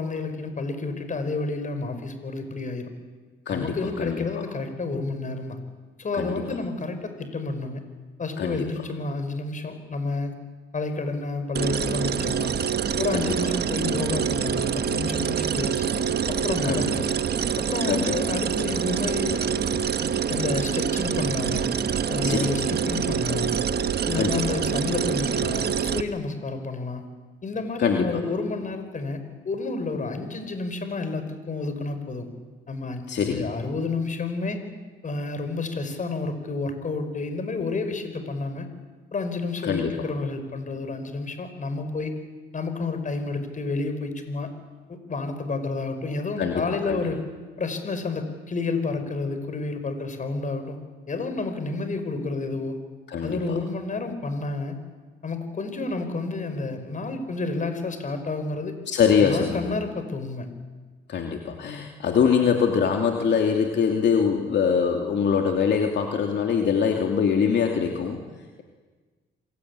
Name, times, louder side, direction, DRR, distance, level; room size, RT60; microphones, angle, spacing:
voice 1, 0.0-2.9 3.5-5.6 6.0-7.8 8.2-10.4 10.7-12.6 13.0-15.9 16.3-17.1 17.6-19.5 20.3-21.8 22.1-23.5 24.0-27.1 27.4-29.2 29.4-32.3 32.7-34.6 35.0-38.7 39.1-42.2 42.5-44.5 44.9-47.2 47.6-50.8 51.1-52.8 53.2-54.8 55.2-58.8 59.2-60.5, left 3 dB, 40° left, 9 dB, 5.2 m, -30 dB
voice 2, 3.5-4.4 6.1-6.4 8.4-8.7 13.1-13.2 16.6-16.9 17.9-18.1 22.2-22.6 24.1-24.6 27.8-28.2 33.1-33.5 39.6-39.9 46.4-47.0 53.1-53.6 58.9-59.7 61.1-68.2, left 6 dB, 60° left, 3 dB, 2.8 m, -23 dB
sound 1, 11.5-26.0, right 7 dB, 55° right, 1.3 m, -26 dB
27.5 x 22.5 x 9.8 m, 1.4 s
cardioid pair, 90°, 20 cm